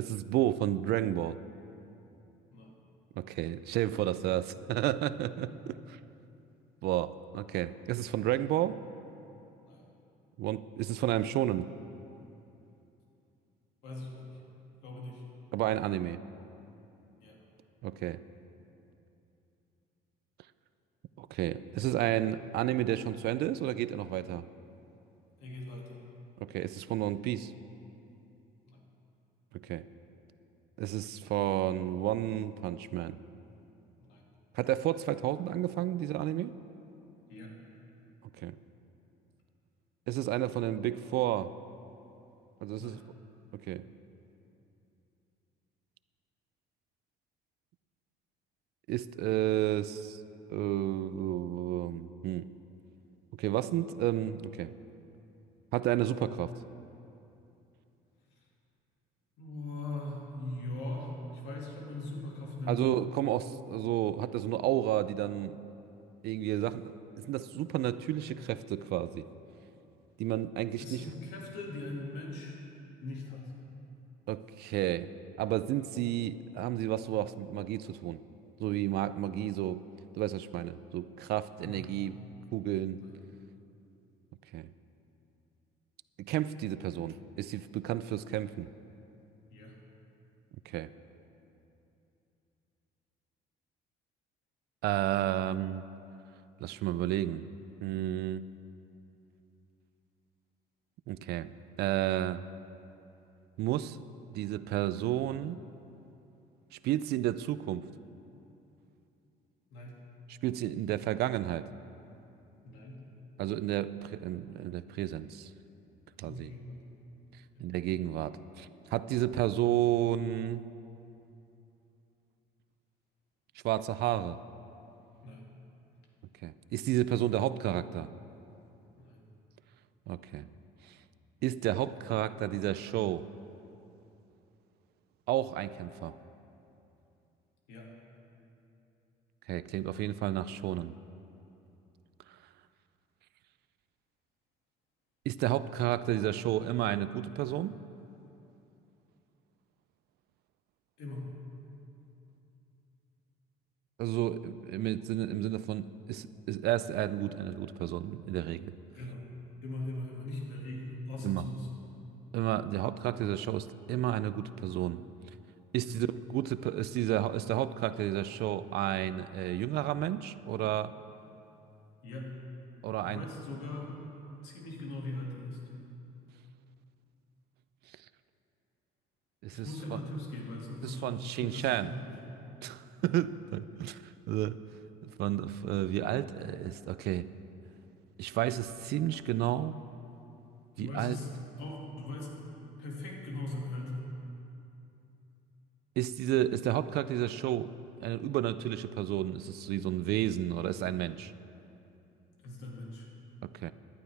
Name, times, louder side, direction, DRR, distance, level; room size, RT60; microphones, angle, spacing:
voice 1, 0.0-1.4 3.2-5.8 6.8-8.8 10.4-11.7 15.5-16.2 17.8-18.2 21.2-24.4 26.4-27.5 29.5-29.9 30.8-33.2 34.5-36.5 38.4-38.6 40.1-41.5 42.6-43.0 43.5-43.9 48.9-50.2 50.5-52.5 53.3-54.7 55.7-56.5 62.7-65.6 66.2-69.2 70.2-71.0 74.3-75.1 75.4-78.2 78.6-79.8 80.1-82.2 82.5-83.0 84.5-84.7 86.2-88.7 90.7-90.9 94.8-95.9 96.6-97.5 97.8-98.4 101.1-101.5 101.8-102.4 103.6-104.0 104.3-105.6 106.8-107.9 110.3-111.6 113.4-115.5 116.2-116.5 117.6-120.6 123.6-124.4 126.4-128.1 130.1-130.5 131.4-133.3 135.3-136.1 139.5-140.9 145.3-147.8 154.0-158.7 161.2-161.5 162.3-165.0 165.7-170.9 172.8-173.2 179.4-180.0 180.8-181.9 182.6-184.6 185.0-187.3 188.2-189.8 190.8-191.2 196.0-197.7 198.0-201.3 203.4-203.7, right 13 dB, 70° right, 15 dB, 0.4 m, -31 dB
voice 2, 13.8-14.4 14.8-15.2 17.2-17.4 25.4-26.0 28.7-28.8 34.0-34.2 37.3-37.5 42.8-43.0 59.4-62.9 70.8-72.6 73.0-73.5 81.6-81.9 83.0-83.1 89.5-89.8 109.7-110.0 112.6-113.1 116.2-116.8 117.5-117.7 125.2-125.5 129.0-129.2 137.7-137.9 151.0-151.3 158.9-159.3 159.6-161.7 165.8-166.0 172.0-172.4 173.0-174.0 174.4-175.6 179.5-182.1 183.0-183.1 190.8-191.3 191.6-192.4 192.8-194.1 200.1-200.2 202.4-203.1, left 2 dB, 90° left, -1 dB, 2.3 m, -40 dB
18.0 x 11.5 x 3.5 m, 2.8 s
cardioid pair, 110°, 17 cm